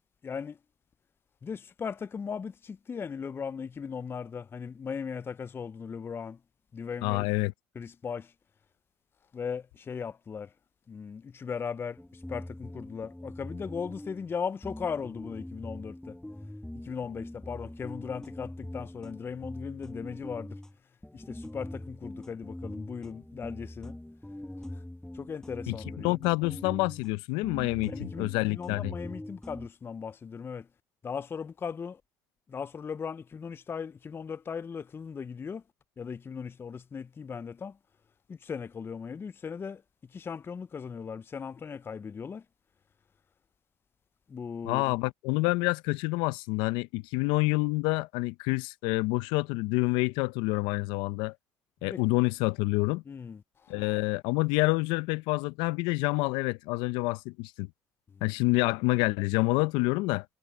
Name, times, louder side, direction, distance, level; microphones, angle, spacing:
voice 1, 0.2-0.6 1.4-6.4 6.7-7.3 7.8-8.3 9.3-10.5 10.9-12.0 12.3-16.1 16.7-20.6 21.1-24.0 25.1-26.2 27.9-30.7 31.0-32.0 32.5-35.6 36.0-37.8 38.3-39.8 40.1-42.4 44.3-45.0 51.8-52.0 53.1-53.7, left 6 dB, 30° left, 0.4 m, -38 dB
voice 2, 7.0-7.5 25.7-25.8 26.0-28.9 44.6-51.3 51.8-53.0 53.7-57.7 58.2-60.2, left 23 dB, 80° left, 0.6 m, -27 dB
sound 1, 12.0-14.4 14.6-20.8 21.0-27.1 27.4-29.7, left 1 dB, 5° left, 5.3 m, -43 dB
supercardioid pair, 70°, 8 cm